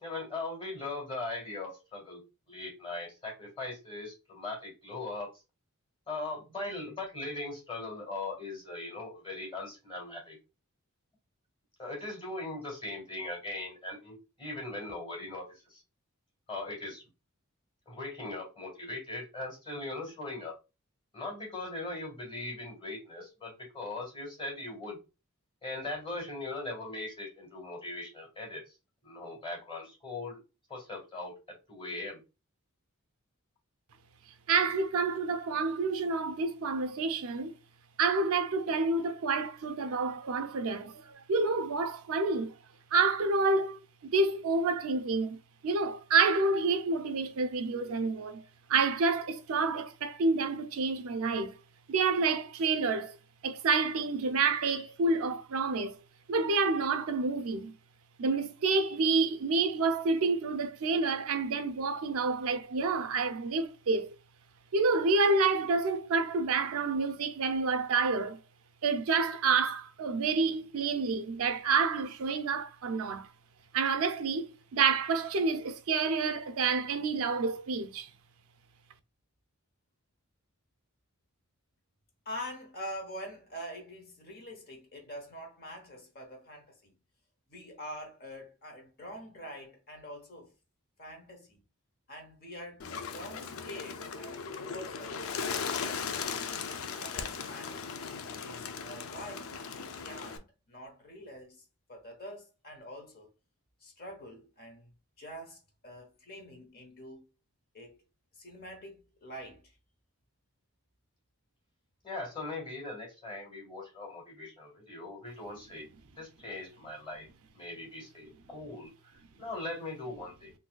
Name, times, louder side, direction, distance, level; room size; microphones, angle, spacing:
voice 1, 0.0-2.2 2.5-5.3 6.1-10.4 11.8-15.8 16.5-17.0 17.9-20.5 21.1-25.0 25.6-28.8 29.0-30.4 30.7-31.3 31.7-32.2 112.0-115.8 116.2-117.3 117.5-120.5, left 2 dB, 25° left, 2.0 m, -40 dB
voice 2, 34.5-37.6 38.0-42.5 42.9-48.4 48.7-51.6 51.9-53.1 53.4-55.9 56.3-57.7 58.2-64.1 64.7-68.4 68.8-73.3 73.7-78.1, right 4 dB, 80° right, 0.5 m, -28 dB
voice 3, 82.3-86.9 87.5-90.5 91.0-91.6 92.1-96.4 96.8-97.9 98.4-101.6 101.9-103.3 103.8-104.9 105.2-107.3 107.7-108.0 108.3-109.7, equal, 45° left, 0.9 m, -45 dB
Bird, 92.8-100.4, left 6 dB, 75° left, 0.5 m, -38 dB
3.9 x 2.6 x 2.2 m
head